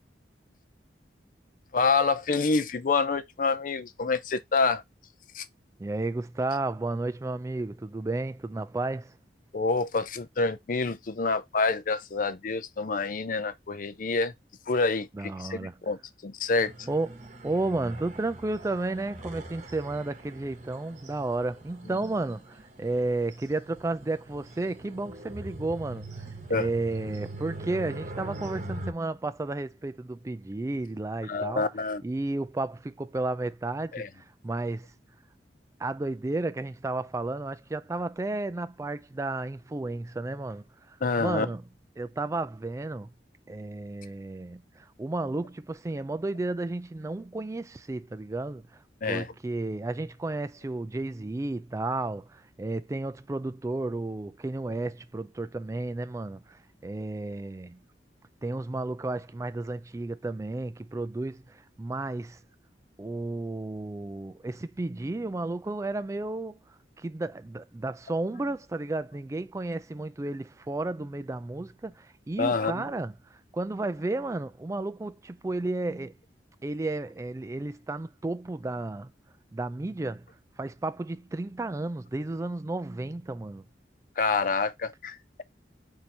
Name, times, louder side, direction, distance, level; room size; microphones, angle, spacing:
voice 1, 1.7-4.8 5.3-5.4 9.5-14.3 14.7-16.9 26.5-26.7 31.3-32.0 33.9-34.1 41.0-41.5 49.0-49.3 72.4-72.8 84.2-85.4, left 4 dB, 50° left, 0.5 m, -27 dB
voice 2, 5.8-9.2 15.1-15.7 16.9-17.1 17.4-26.1 26.5-31.7 32.0-34.9 35.8-41.6 42.0-43.1 43.5-48.7 49.1-57.8 58.4-62.4 63.0-66.6 67.0-73.1 73.5-76.1 76.6-79.1 79.5-80.3 80.6-83.6, right 2 dB, 15° right, 0.3 m, -32 dB
sound 1, 16.6-28.9, right 1 dB, 40° right, 1.0 m, -42 dB
4.3 x 2.8 x 4.4 m
head